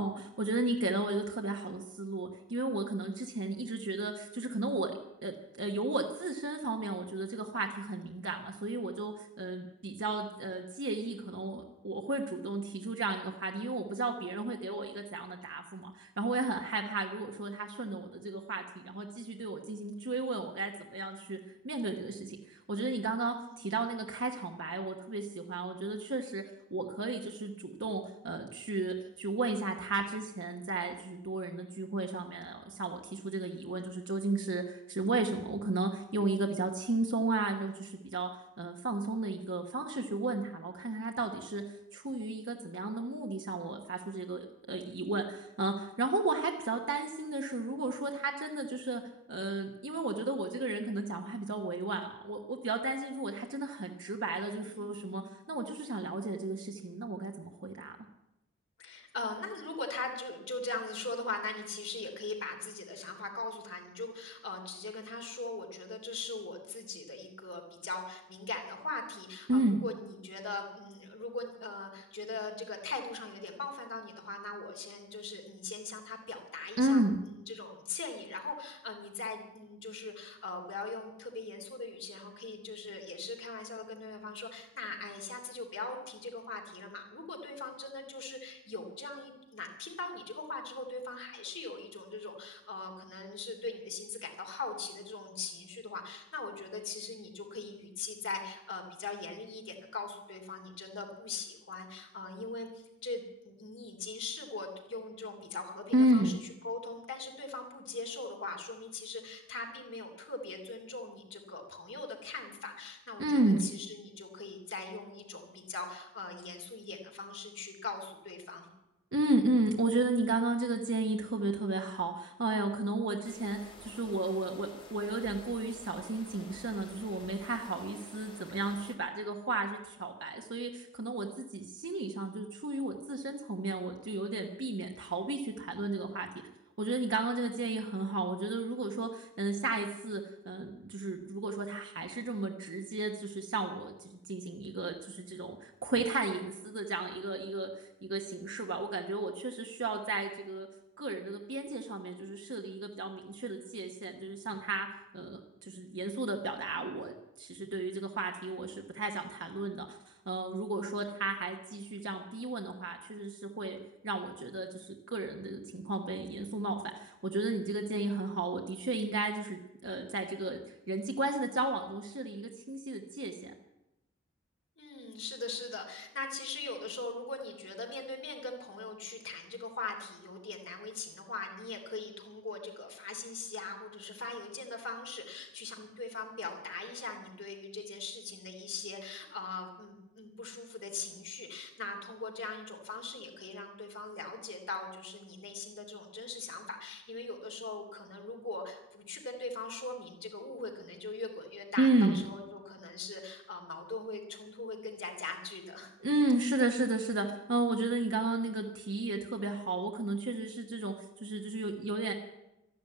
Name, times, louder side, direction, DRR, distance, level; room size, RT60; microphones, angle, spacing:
voice 1, 0.0-21.4 21.6-26.4 26.7-38.3 38.6-49.0 49.3-55.2 55.5-58.0 69.5-69.8 76.8-77.2 105.9-106.4 113.2-113.6 119.1-136.3 136.8-150.7 151.0-154.9 155.1-173.5 201.8-202.2 206.0-210.9 211.2-212.1, right 2 dB, 85° right, 2 dB, 1.1 m, -34 dB
voice 2, 23.3-24.0 54.6-55.3 58.8-106.4 106.6-118.7 174.8-205.9, left 3 dB, 80° left, 2 dB, 3.1 m, -41 dB
sound 1, 123.2-129.0, left 2 dB, 25° left, 1.7 m, -52 dB
12.5 x 11.0 x 9.3 m, 0.91 s
head